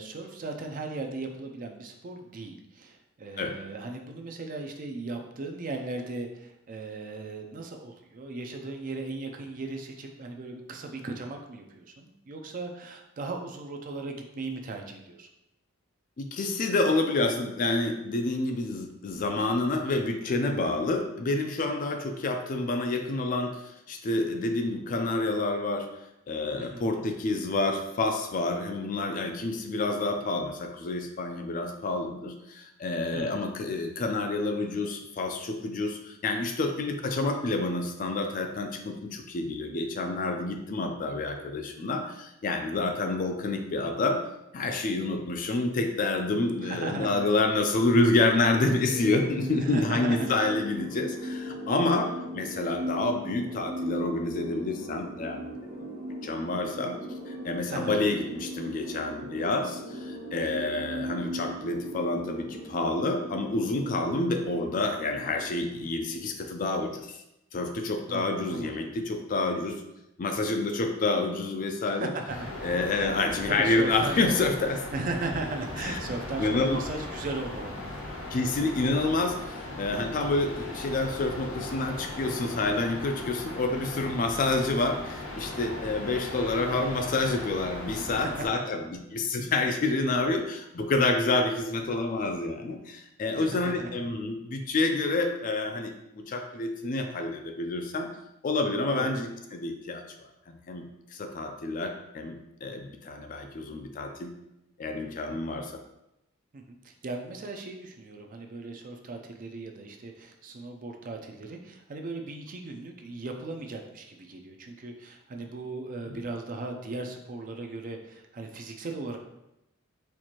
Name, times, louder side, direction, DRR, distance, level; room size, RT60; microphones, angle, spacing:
voice 1, 0.0-15.3 26.6-27.0 33.1-33.3 42.7-43.1 46.6-47.3 49.6-50.4 57.7-58.1 68.1-68.9 71.9-72.5 72.8-73.1 73.5-74.5 74.9-78.1 79.7-79.9 88.2-88.3 88.7-88.8 93.3-93.9 98.9-99.1 106.5-119.2, right 3 dB, 40° right, 3 dB, 0.4 m, -37 dB
voice 2, 16.2-25.9 26.3-44.2 44.5-55.5 56.2-56.9 57.3-67.2 67.5-69.8 70.2-72.1 72.6-74.8 75.8-76.0 76.4-76.8 78.3-98.1 98.4-100.0 100.7-102.3 102.6-104.3 104.8-105.7 116.1-116.2, left 2 dB, 40° left, 5 dB, 0.4 m, -28 dB
sound 1, 48.8-66.6, equal, 85° right, 1.1 m, -38 dB
sound 2, 72.3-88.5, left 1 dB, 70° left, 1.0 m, -38 dB
4.4 x 2.5 x 2.9 m, 0.85 s
head